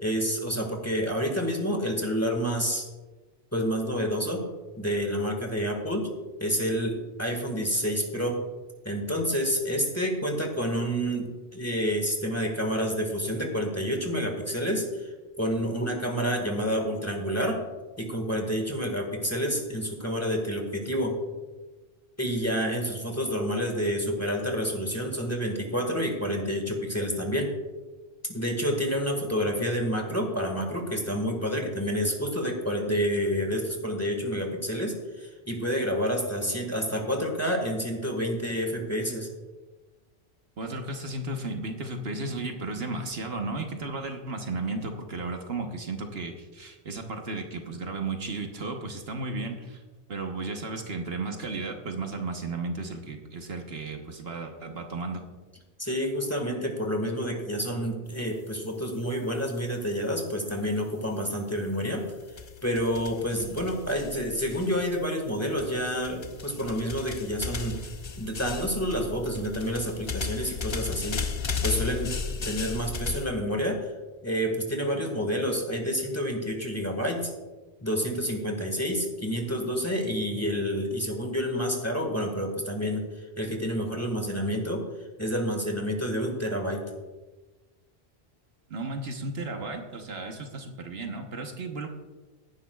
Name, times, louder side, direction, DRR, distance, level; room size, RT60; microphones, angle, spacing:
voice 1, 0.0-2.9 3.5-4.4 4.8-6.1 6.4-8.4 8.9-17.6 18.0-21.2 22.2-27.5 28.3-39.3 55.8-62.1 62.6-67.8 68.2-71.2 71.6-72.1 72.4-73.8 74.2-77.3 77.8-84.8 85.2-86.8, equal, 15° left, 2 dB, 1.6 m, -29 dB
voice 2, 40.6-49.8 50.1-55.2 88.7-91.9, right 3 dB, 65° right, 4 dB, 1.3 m, -34 dB
sound 1, 62.2-65.1 65.6-73.3, left 5 dB, 35° left, 0.5 m, -35 dB
17.5 x 10.5 x 2.4 m, 1.2 s
omnidirectional pair, 1.1 m